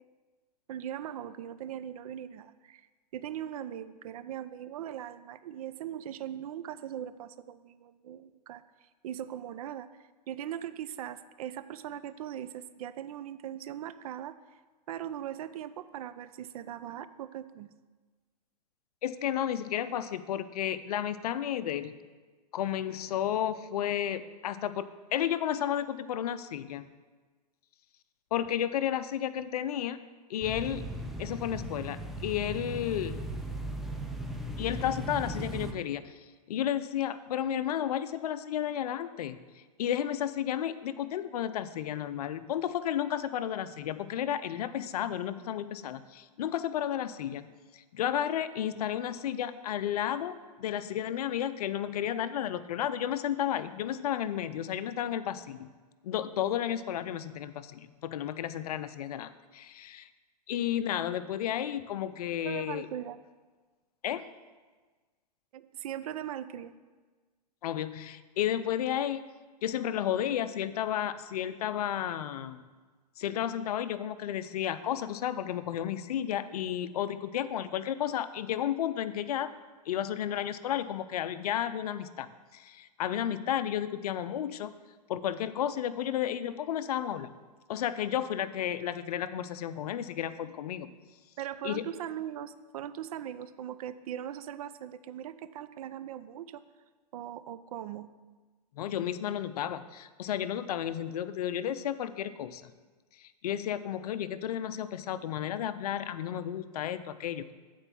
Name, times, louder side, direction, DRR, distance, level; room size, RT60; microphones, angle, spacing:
voice 1, 0.7-2.8 3.1-8.6 9.0-9.9 10.3-14.3 14.9-17.7 62.4-63.2 65.5-66.7 91.4-96.6 97.1-98.1, right 10 dB, 60° right, 13 dB, 0.5 m, -40 dB
voice 2, 19.0-21.9 22.5-26.9 28.3-30.0 30.3-30.9 31.2-33.3 34.6-36.2 36.5-39.4 39.8-47.5 47.7-55.7 56.0-60.1 60.5-62.9 64.0-64.2 67.6-69.3 69.6-72.6 73.2-79.5 79.9-82.3 82.5-84.7 85.1-87.3 87.7-90.9 91.6-91.9 98.7-102.7 103.2-107.5, left 10 dB, 65° left, 13 dB, 0.5 m, -32 dB
sound 1, 30.4-35.7, right 1 dB, ahead, 0.5 m, -37 dB
8.7 x 4.5 x 6.0 m, 1.3 s
hypercardioid pair, 125°, 21 cm